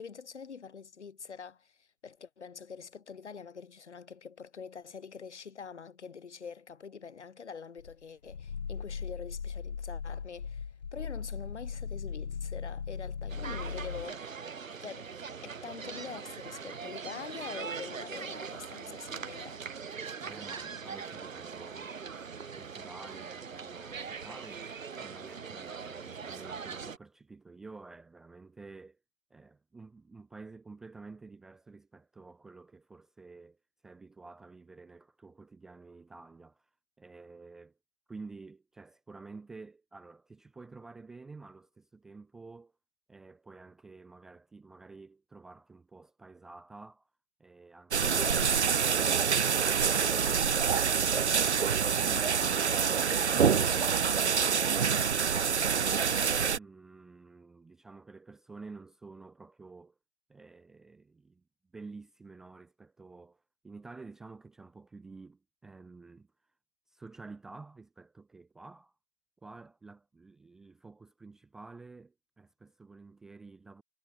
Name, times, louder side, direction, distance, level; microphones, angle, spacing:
voice 1, 0.0-14.4 14.8-15.1 15.4-19.6 48.0-48.7, left 6 dB, 60° left, 3.6 m, -45 dB
Growling, 7.8-14.1, left 6 dB, 30° left, 1.0 m, -38 dB
sound 1, 13.3-27.0, right 6 dB, 75° right, 2.1 m, -41 dB
voice 2, 20.2-22.0 22.6-24.7 24.9-29.0 29.3-33.6 33.8-36.7 37.0-37.8 38.1-42.7 43.1-47.1 47.4-48.2 52.0-60.0 60.3-61.4 61.7-66.3 66.9-68.9 69.4-73.8, right 3 dB, ahead, 1.0 m, -50 dB
sound 2, 47.9-56.6, right 6 dB, 55° right, 1.5 m, -26 dB
hypercardioid pair, 170°, 40 cm